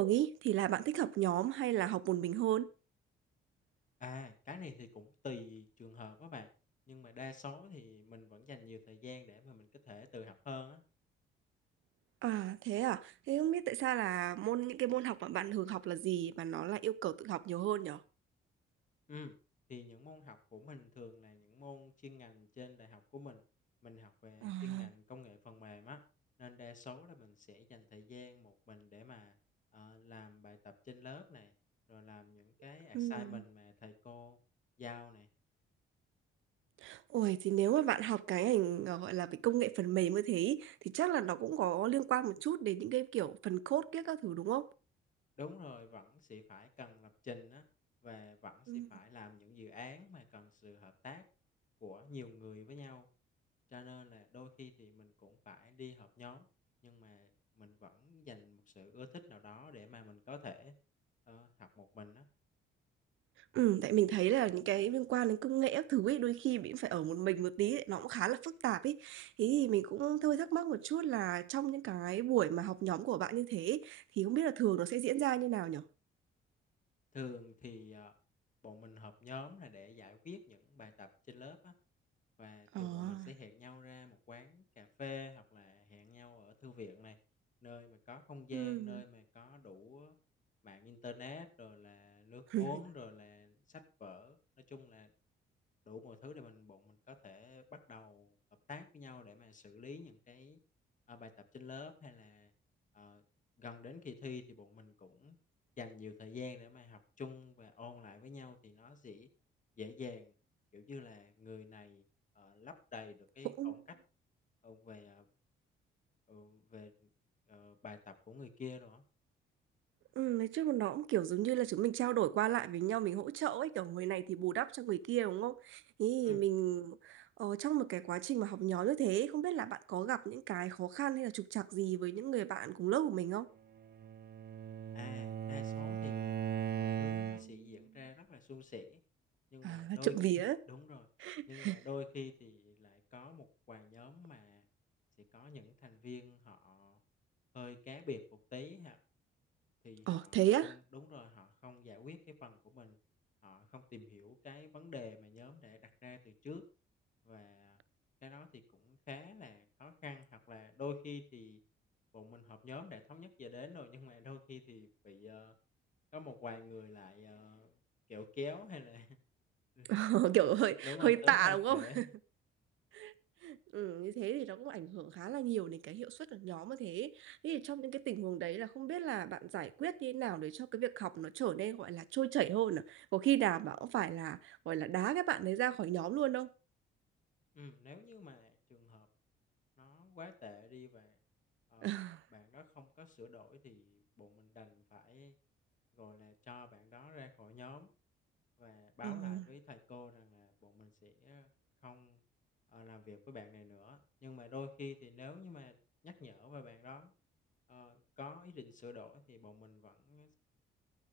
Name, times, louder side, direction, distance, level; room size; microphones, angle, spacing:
voice 1, 0.0-2.7 12.2-18.0 24.4-24.9 32.9-33.4 36.8-44.7 48.7-48.9 63.5-75.8 82.7-83.3 88.5-89.0 92.5-92.7 113.4-113.8 120.2-133.5 139.6-140.6 141.2-141.8 150.1-150.7 169.9-172.1 172.9-173.1 173.4-186.5 191.8-192.2 199.0-199.4, right 14 dB, 80° right, 0.9 m, -34 dB
voice 2, 4.0-6.5 6.9-10.8 19.1-19.3 19.7-23.4 23.8-26.0 26.4-29.3 29.7-31.5 31.9-34.4 34.8-35.3 45.4-47.6 48.0-51.2 51.8-53.1 53.7-56.5 56.8-57.3 57.6-60.7 61.3-62.3 77.1-78.1 78.6-81.7 82.4-87.2 87.6-90.2 90.6-95.1 95.9-98.3 98.7-100.6 101.1-102.5 102.9-103.2 103.6-105.4 105.8-109.3 109.8-110.3 110.7-112.0 112.3-113.8 114.6-115.3 116.3-117.1 117.5-119.0 126.2-126.4 134.9-136.3 136.8-139.0 139.5-140.1 140.7-141.1 141.5-144.6 145.3-147.0 147.5-148.2 148.5-149.0 149.8-153.0 153.4-156.6 157.2-157.8 158.2-161.6 162.1-165.5 166.1-167.7 168.1-169.2 169.8-169.9 170.8-172.1 187.5-189.1 189.8-191.1 191.7-192.0 192.3-195.3 195.9-197.9 198.6-201.5 201.8-202.2 202.7-205.8 206.0-207.1 207.7-210.3, left 4 dB, 40° left, 2.5 m, -50 dB
Bowed string instrument, 133.8-137.8, right 9 dB, 55° right, 0.6 m, -39 dB
15.0 x 13.0 x 3.7 m
cardioid pair, 90°, 20 cm